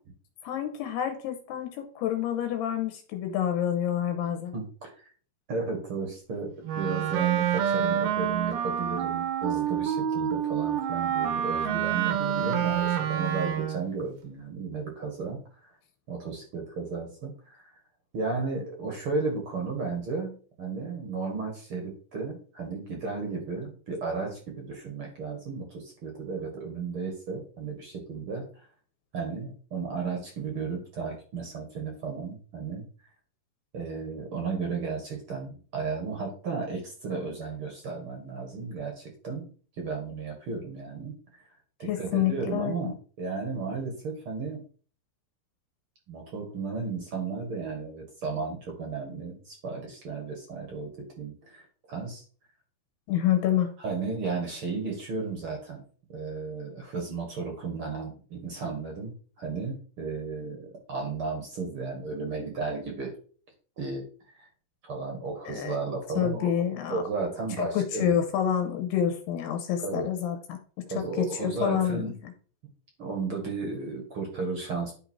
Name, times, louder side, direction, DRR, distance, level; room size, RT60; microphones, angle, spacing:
voice 1, 0.4-4.5 41.9-42.9 53.1-53.7 65.5-65.8 66.2-67.0 67.6-70.6 71.0-72.1, left 9 dB, 85° left, 6 dB, 2.9 m, -28 dB
voice 2, 4.5-5.1 5.5-15.7 16.1-17.7 18.1-28.7 29.1-32.8 33.7-39.5 39.8-41.1 41.8-44.6 46.1-52.2 53.8-55.8 56.1-63.1 63.8-64.0 64.4-64.5 64.8-66.5 66.9-68.1 69.8-70.1 70.9-72.1 73.0-74.9, right 4 dB, 50° right, 1 dB, 1.7 m, -34 dB
Wind instrument woodwind instrument, 6.6-13.9, right 9 dB, 75° right, 2.8 m, -27 dB
11.0 x 4.0 x 4.5 m, 0.42 s
omnidirectional pair, 4.6 m